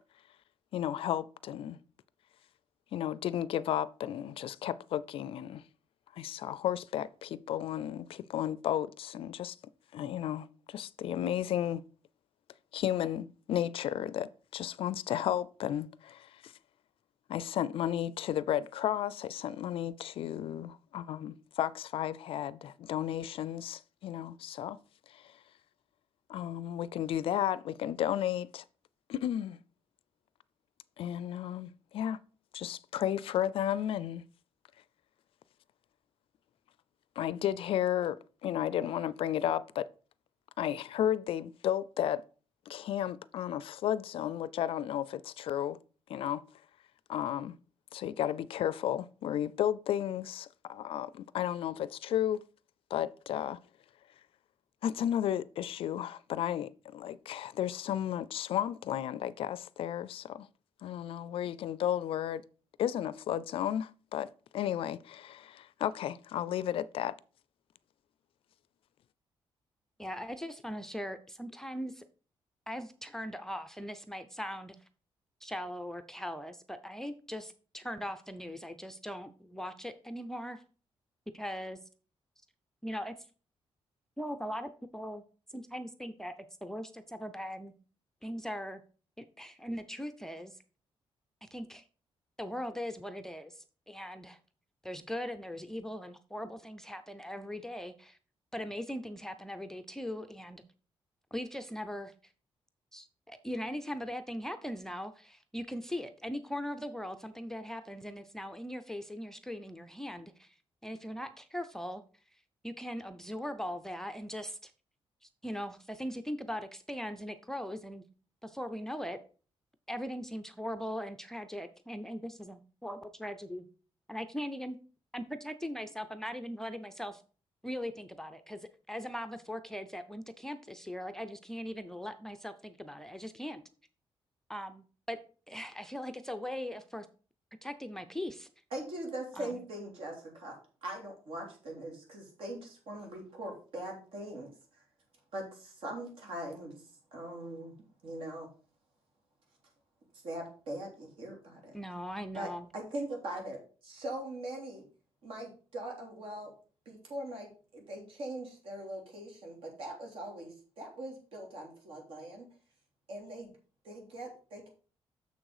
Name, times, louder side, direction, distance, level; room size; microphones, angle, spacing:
voice 1, 0.7-1.8 2.9-5.6 6.1-9.6 9.9-11.8 12.7-16.5 17.3-24.8 25.1-25.3 26.3-28.6 29.1-29.6 31.0-32.2 32.5-34.2 37.2-39.9 40.6-42.2 42.7-45.8 46.1-46.4 47.1-47.6 47.9-52.4 52.9-53.6 54.8-60.5 60.8-62.4 62.8-67.2, left 11 dB, 65° left, 0.4 m, -33 dB
voice 2, 70.0-72.0 72.7-74.8 75.4-80.6 81.3-81.8 82.8-83.2 84.2-85.2 85.5-86.3 86.6-87.7 88.2-88.8 89.2-90.6 91.4-91.8 92.4-94.4 94.8-98.2 98.5-100.6 101.3-102.1 102.9-110.5 110.8-112.0 112.6-114.7 115.2-118.0 118.4-119.2 119.9-123.7 124.1-124.8 125.1-127.2 127.6-133.6 134.5-135.2 135.5-137.1 137.6-138.5 139.4-139.6 151.7-152.7, equal, 5° left, 0.5 m, -40 dB
voice 3, 138.7-140.5 140.8-144.8 145.3-148.5 150.1-151.8 152.3-154.8 155.2-156.5 156.9-162.5 163.1-163.5 163.8-164.7, right 1 dB, 70° right, 3.4 m, -41 dB
6.9 x 6.3 x 4.8 m
wide cardioid pair, 175°, 10 cm